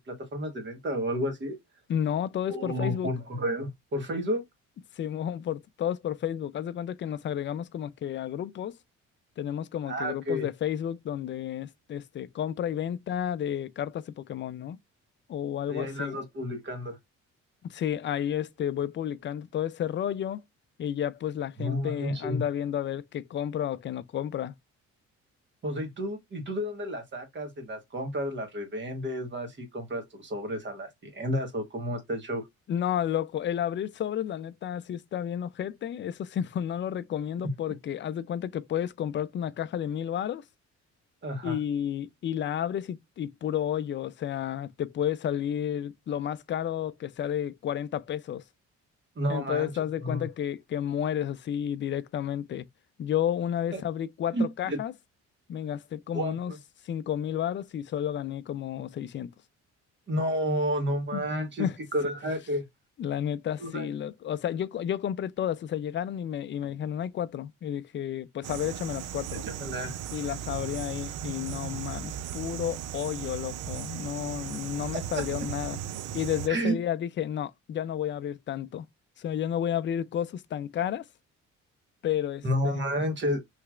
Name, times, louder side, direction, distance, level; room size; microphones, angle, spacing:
voice 1, 0.0-1.6 2.5-4.4 9.9-10.5 15.7-17.0 21.6-22.4 25.6-32.5 37.4-37.5 41.2-41.6 49.2-49.7 50.0-50.3 53.7-53.8 54.3-54.8 56.1-56.6 60.1-62.6 63.6-63.9 69.3-70.0 75.1-75.2 76.5-76.8 82.4-83.4, equal, 40° right, 1.5 m, -31 dB
voice 2, 1.9-3.1 4.9-8.8 9.4-14.8 15.3-16.2 17.6-20.4 20.8-24.5 32.7-40.4 41.4-48.4 49.3-52.7 53.0-54.9 55.5-56.5 56.8-59.3 61.1-61.3 61.6-61.8 63.0-69.4 70.1-75.8 76.1-78.9 79.2-81.0 82.0-82.8, left 10 dB, 40° left, 0.4 m, -31 dB
sound 1, 68.4-76.5, right 11 dB, 80° right, 0.5 m, -37 dB
3.3 x 2.8 x 2.3 m
cardioid pair, 90°, 30 cm